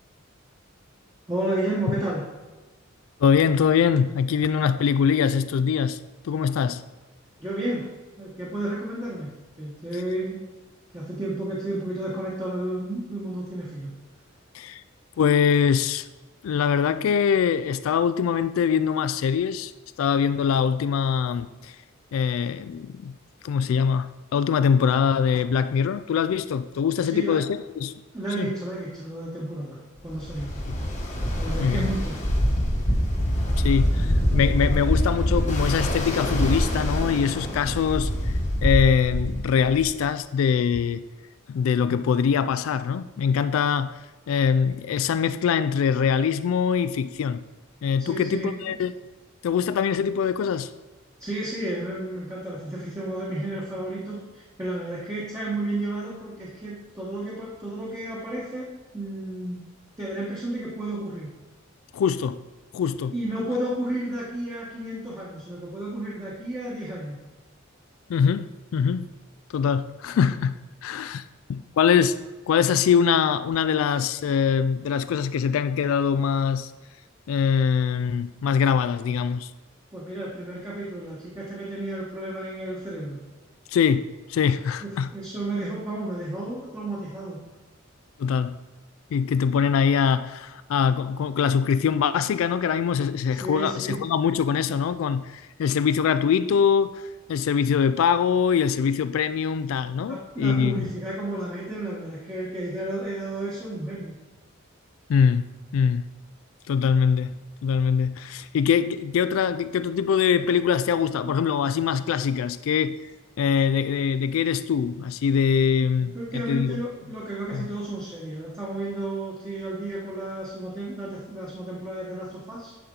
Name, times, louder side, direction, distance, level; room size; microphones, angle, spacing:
voice 1, 1.3-2.3 7.4-7.9 8.2-9.3 9.6-10.4 10.9-13.9 27.0-27.4 28.1-30.5 31.3-32.1 48.0-48.8 51.2-58.7 58.9-59.6 60.0-61.3 63.1-67.2 79.9-83.2 84.8-87.4 93.4-94.0 100.1-104.1 116.1-122.8, right 1 dB, 15° right, 1.2 m, -32 dB
voice 2, 3.2-6.0 6.2-6.8 14.5-14.8 15.2-16.1 16.4-19.7 20.0-21.7 22.1-23.1 23.4-27.9 28.4-28.5 30.7-30.8 31.6-31.9 33.6-38.3 38.6-41.0 41.5-44.0 44.3-47.4 47.8-48.9 49.4-50.7 61.9-62.4 62.7-63.1 68.1-69.1 69.5-70.6 70.8-71.2 71.5-72.1 72.5-76.7 77.3-79.5 83.7-85.1 88.2-88.6 89.1-97.0 97.3-100.9 105.1-106.1 106.7-107.3 107.6-113.0 113.4-116.8 117.5-117.7, left 7 dB, 80° left, 0.3 m, -23 dB
Ocean, 30.1-40.0, equal, 35° left, 1.2 m, -25 dB
9.9 x 4.4 x 3.8 m
head